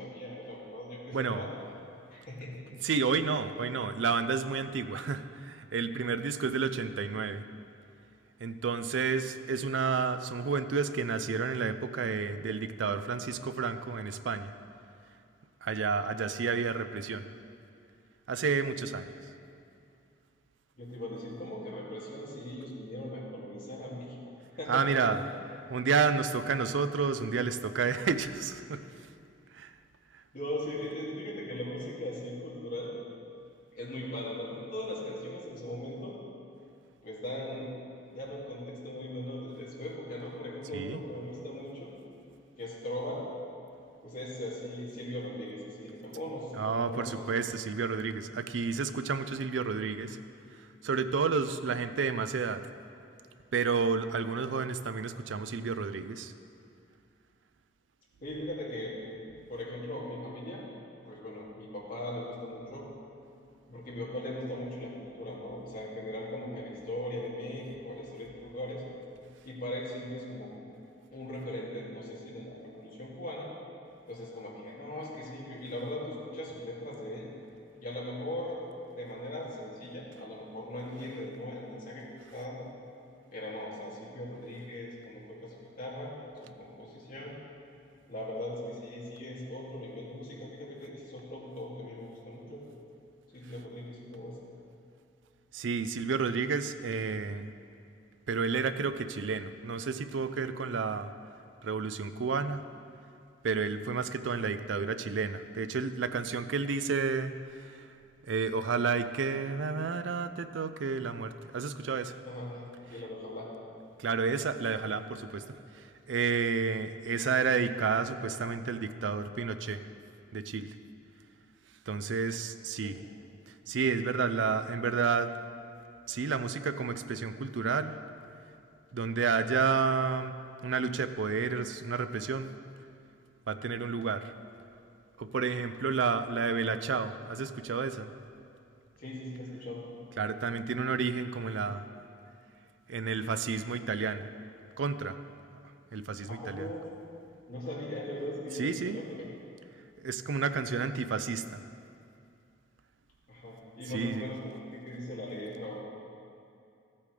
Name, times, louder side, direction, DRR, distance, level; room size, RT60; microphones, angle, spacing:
voice 1, 0.0-1.5 2.1-2.6 20.8-24.2 24.6-25.2 30.3-32.9 33.7-36.2 37.0-37.7 38.1-41.9 42.6-43.2 44.0-47.3 58.2-59.0 59.5-60.6 61.1-62.8 63.7-68.8 69.4-70.5 71.1-73.5 74.1-77.3 77.8-78.6 78.9-82.7 83.3-86.1 86.6-87.3 88.1-92.6 93.3-94.4 112.2-113.5 122.8-122.9 139.0-139.9 146.2-146.9 147.5-149.2 153.3-155.8, left 1 dB, 50° left, -5 dB, 2.4 m, -39 dB
voice 2, 1.1-1.4 2.8-7.4 8.4-14.5 15.6-17.2 18.3-19.1 24.7-25.2 25.7-28.8 29.5-29.7 30.1-30.2 40.7-41.0 46.6-50.2 50.8-52.7 53.5-56.3 95.5-97.5 98.3-101.1 101.6-102.6 103.4-107.3 107.6-107.8 108.3-112.2 114.0-115.4 115.7-119.8 120.3-120.8 121.9-123.0 123.5-125.3 126.1-128.0 128.9-130.3 130.6-132.5 133.5-134.3 135.2-138.1 140.2-141.8 142.9-144.2 144.8-145.2 145.9-146.7 148.6-149.0 150.0-151.6 153.9-154.3, right 5 dB, 80° right, 11 dB, 0.4 m, -31 dB
15.0 x 8.5 x 3.3 m, 2.6 s
head